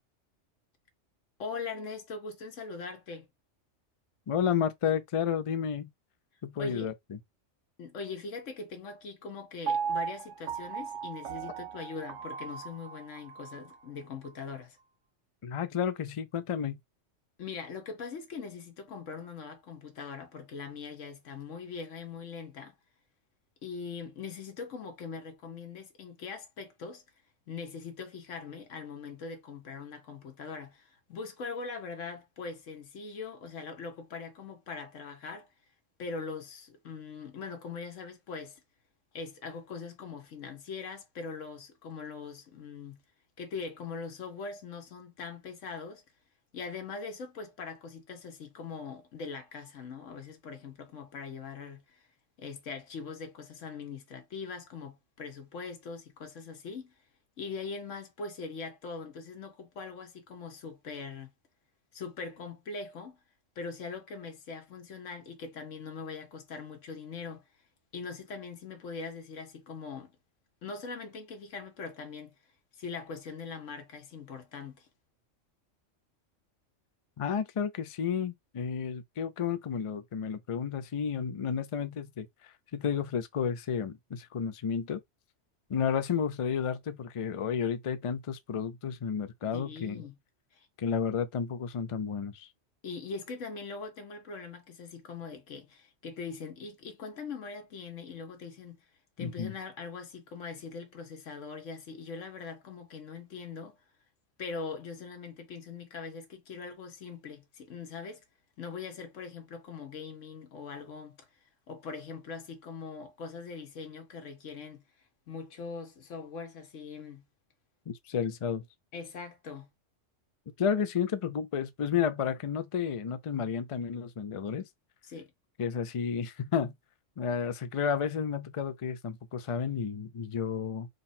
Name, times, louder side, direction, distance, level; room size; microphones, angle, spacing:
voice 1, 1.4-3.3 6.6-6.9 7.8-14.8 17.4-22.8 23.6-27.0 27.5-35.5 36.0-38.6 39.1-43.0 43.4-46.0 46.5-52.0 52.4-56.9 57.4-61.3 61.9-63.2 63.6-67.4 67.9-70.2 70.6-72.4 72.8-74.9 89.5-90.2 90.5-90.7 92.8-98.8 99.2-103.8 104.4-108.2 108.6-111.3 111.7-114.9 115.3-117.3 118.9-119.7 125.0-125.3, left 5 dB, 85° left, 1.3 m, -41 dB
voice 2, 4.3-5.9 6.4-7.2 15.4-16.8 77.2-82.3 82.7-85.0 85.7-90.0 90.8-92.5 99.2-99.5 117.9-118.6 120.6-124.7 125.6-126.7 127.2-130.9, left 7 dB, 60° left, 0.3 m, -31 dB
Piano, 9.7-13.8 14.2-14.3, right 6 dB, 75° right, 0.9 m, -36 dB
3.8 x 2.2 x 4.0 m
omnidirectional pair, 1.3 m